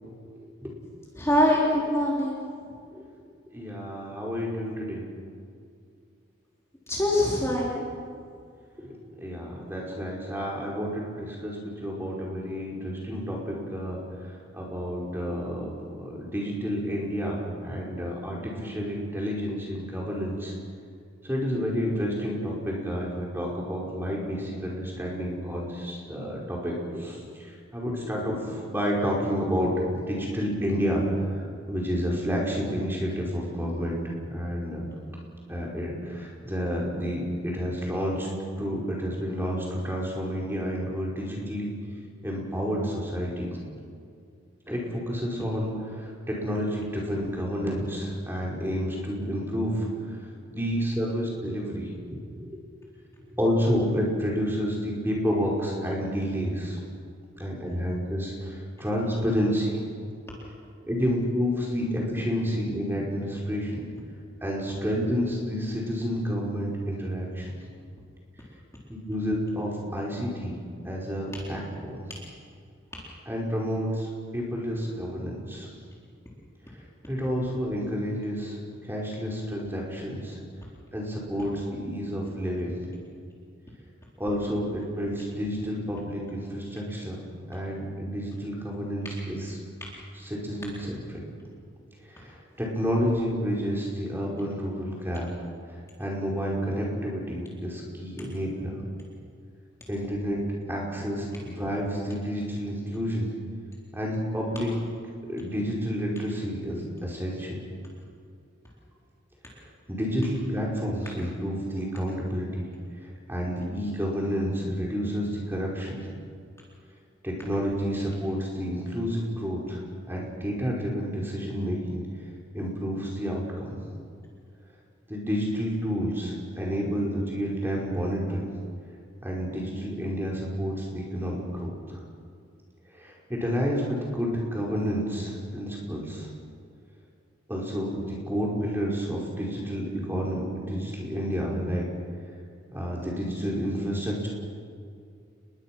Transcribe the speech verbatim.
Hi, good morning. Yeah, how are you doing today? Just fine. Yeah, that's nice. Uh, I wanted to discuss with you about a very interesting topic uh, about uh, uh, digital India and uh, artificial intelligence in governance. So it is a very interesting topic. Uh, if I talk about my basic understanding on this uh, topic, I would start off by talking about Digital India, which is a flagship initiative of government and uh, uh, it, the the it has launched to it has been launched to transform India into a digitally empowered society. It focuses on technology driven governance and aims to improve the service delivery. Also, it reduces the paperwork and delays and enhances transparency. It improves the efficiency in administration and strengthens the citizen government interaction. The uses of I C T as a backbone and promotes paperless governance. It also encourages cashless transactions and supports the ease of living. Also, it builds digital public infrastructure and digital governance is citizen centric. Technology bridges the urban rural gap and mobile connectivity is key enabler. Internet access drives the digital inclusion and public uh, digital literacy is essential. Digital platforms improve the accountability and the e-governance reduces the corruption. Technology supports the inclusive growth and data-driven decision making improves the outcome. The digital tools enable the real-time monitoring and Digital India supports the economic growth. It aligns with good governance principles. Also, the core pillars of digital economy, digital India, like uh, the digital infrastructure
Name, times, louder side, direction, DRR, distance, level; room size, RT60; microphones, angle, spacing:
voice 1, 1.2-2.4 6.9-7.8, left 1 dB, 15° left, -4 dB, 3.7 m, -23 dB
voice 2, 3.5-5.0 8.8-20.5 21.2-34.0 34.3-34.8 35.5-38.3 38.6-41.7 42.2-43.5 44.7-50.2 50.5-51.9 52.4-52.6 53.4-56.8 57.4-59.8 60.9-63.8 64.4-67.5 69.1-70.5 70.8-72.0 73.2-75.7 77.1-78.6 78.8-80.4 80.9-82.7 84.2-87.2 87.5-89.6 90.1-91.0 92.1-95.3 96.0-98.7 99.9-100.4 100.7-103.3 103.9-104.7 105.3-107.6 109.5-109.6 109.9-112.7 113.0-116.0 117.2-122.0 122.5-123.8 125.1-128.5 129.2-132.0 132.9-136.3 137.5-141.8 142.7-144.3, equal, 10° right, -3 dB, 5.1 m, -30 dB
29.5 x 21.5 x 6.2 m, 2.3 s
head